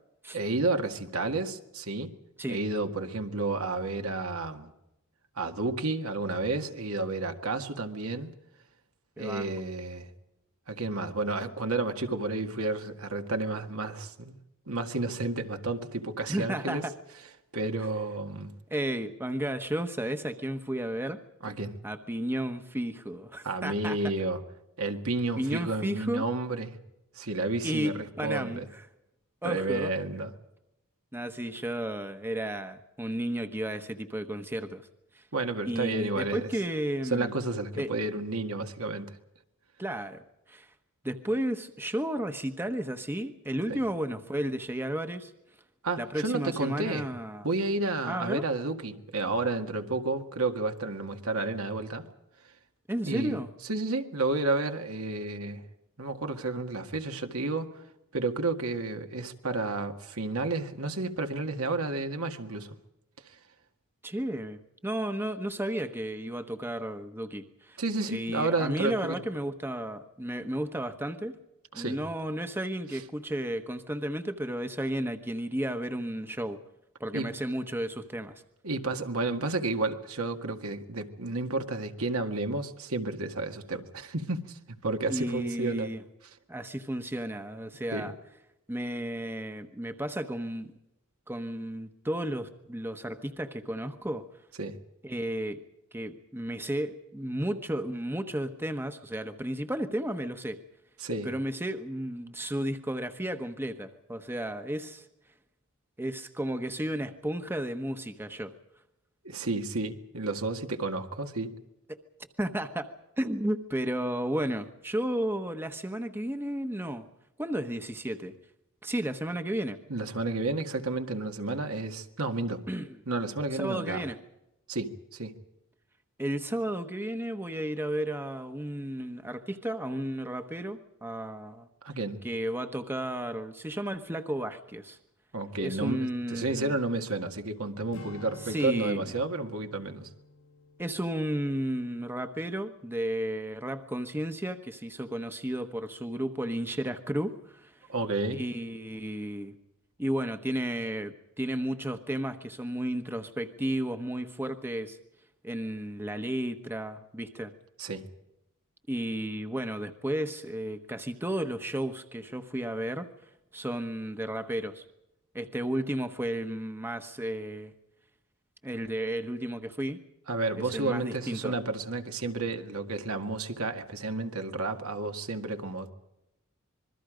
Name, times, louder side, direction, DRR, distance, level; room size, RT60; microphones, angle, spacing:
voice 1, 0.3-2.1 2.5-4.7 5.4-8.3 9.2-10.1 10.7-14.4 14.7-16.9 17.5-18.5 21.4-21.7 23.4-24.4 24.8-26.8 27.2-28.7 29.4-30.3 35.3-36.5 37.1-39.1 45.8-47.1 47.4-52.1 53.0-53.4 53.7-55.7 56.0-57.7 58.1-62.7 63.3-63.4 67.8-69.2 71.7-72.0 72.9-73.0 77.1-77.3 78.6-85.9 87.9-88.1 94.6-94.8 101.0-101.3 109.2-111.5 119.9-122.6 123.1-124.0 124.7-125.3 131.8-132.2 135.3-140.1 147.9-148.4 157.8-158.0 170.3-175.9, right 2 dB, 80° right, 5 dB, 1.9 m, -31 dB
voice 2, 9.2-9.5 16.3-16.9 18.7-21.2 21.8-24.0 25.4-26.3 27.6-28.8 29.4-29.9 31.1-34.8 35.1-35.2 35.6-37.3 37.7-37.9 39.8-40.2 40.5-40.7 41.0-45.3 46.0-47.5 48.0-48.4 52.9-53.5 64.0-67.8 68.1-71.4 71.7-76.6 77.0-78.4 85.1-86.0 86.5-88.1 88.7-90.7 91.3-94.3 95.0-95.6 95.9-100.6 101.2-105.1 106.0-108.5 112.4-112.9 113.2-117.0 117.4-118.3 118.8-119.8 122.7-123.0 123.5-124.2 126.2-131.7 132.2-135.0 135.6-136.8 138.4-139.0 140.8-147.7 148.3-149.5 150.0-155.0 155.4-157.5 158.9-163.1 163.5-164.8 165.3-167.7 168.6-170.0 170.6-171.5, right 1 dB, 10° right, 8 dB, 1.1 m, -33 dB
Strum, 137.9-142.6 143.0-143.2, left 2 dB, 90° left, 5.2 m, -51 dB
26.5 x 22.0 x 5.1 m, 0.89 s
head